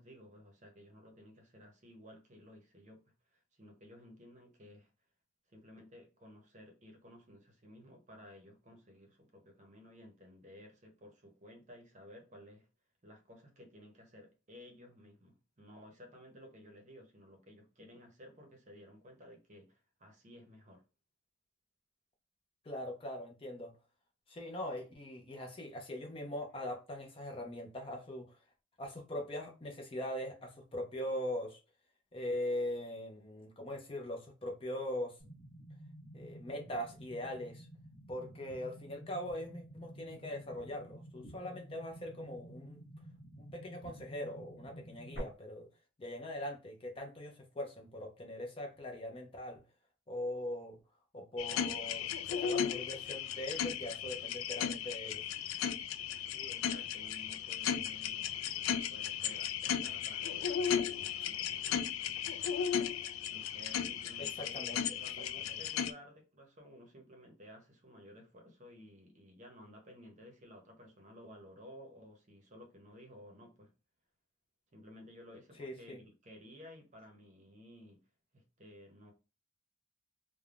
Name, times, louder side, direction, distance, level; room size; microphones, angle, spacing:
voice 1, 0.0-3.0 3.3-4.9 5.5-12.7 13.0-20.8 56.3-58.3 58.7-61.6 63.3-73.7 74.7-78.0 78.3-79.1, equal, 35° right, 0.7 m, -55 dB
voice 2, 22.6-23.7 24.3-28.3 28.8-31.6 32.1-35.2 36.1-37.7 38.1-42.8 43.4-45.7 46.0-49.6 50.1-50.8 51.1-55.3 64.2-65.0 65.5-65.6 75.6-76.0, left 1 dB, 25° left, 0.5 m, -41 dB
sound 1, 35.2-45.2, right 1 dB, 55° left, 1.5 m, -52 dB
sound 2, 51.4-65.9, left 8 dB, 80° left, 0.3 m, -36 dB
3.3 x 2.2 x 2.3 m
head